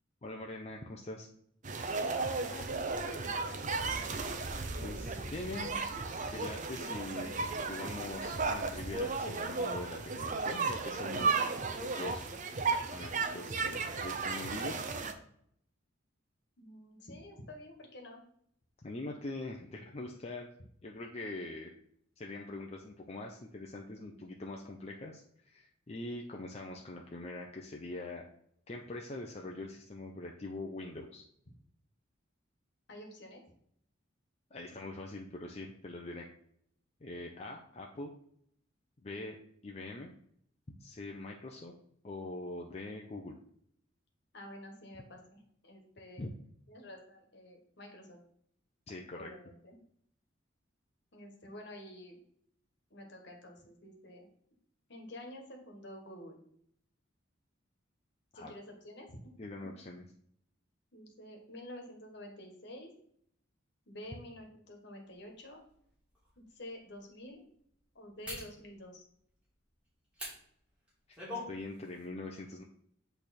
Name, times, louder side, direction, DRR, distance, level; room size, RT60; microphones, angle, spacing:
voice 1, 0.2-1.3 4.8-5.7 6.3-7.4 7.7-11.4 11.8-12.3 12.9-14.8 18.8-20.5 20.8-21.7 22.2-28.2 28.7-31.2 34.5-36.3 37.0-38.1 39.0-39.4 39.6-40.1 40.7-41.7 42.0-43.4 46.2-46.3 48.9-49.3 58.3-58.5 59.4-60.1 71.1-71.2 71.5-72.6, left 2 dB, 35° left, 0 dB, 0.6 m, -43 dB
sound 1, 1.6-15.1, right 4 dB, 40° right, 0.6 m, -35 dB
voice 2, 2.4-4.1 16.6-18.2 32.9-33.4 44.3-46.2 46.7-48.2 49.1-49.8 51.1-52.1 52.9-54.2 54.9-56.4 58.3-59.1 60.9-62.9 63.9-65.6 66.4-67.4 67.9-69.0, left 1 dB, 60° left, 2 dB, 1.4 m, -49 dB
sound 2, 65.4-65.5 66.1-66.3 68.2-68.5 70.1-70.4 70.9-71.5 71.9-72.1, left 1 dB, 5° right, 2.6 m, -41 dB
8.3 x 3.4 x 4.2 m, 0.69 s
head